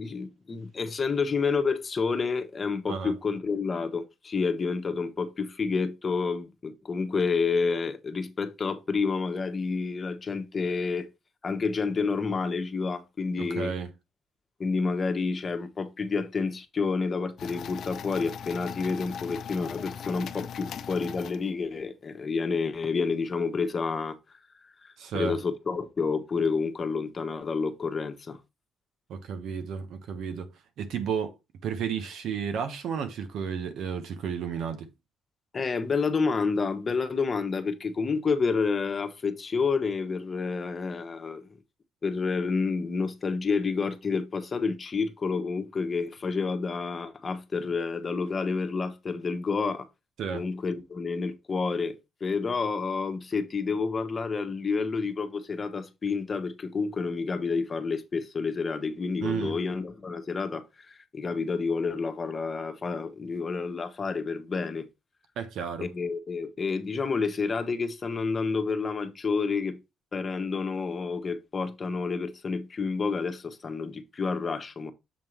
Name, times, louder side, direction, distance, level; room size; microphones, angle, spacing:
voice 1, 0.0-11.1 11.4-13.7 14.6-24.4 24.6-28.4 35.5-41.4 42.0-49.9 50.3-64.9 65.8-69.8 70.1-74.9, left 4 dB, 35° left, 1.2 m, -29 dB
voice 2, 13.4-13.9 25.0-25.4 29.1-30.5 30.8-31.3 31.6-34.9 50.2-50.4 59.2-59.5 65.4-65.9, right 7 dB, 75° right, 1.1 m, -32 dB
sound 1, 17.4-21.8, left 8 dB, 65° left, 0.5 m, -39 dB
7.5 x 3.6 x 4.6 m
cardioid pair, 90°, 0 cm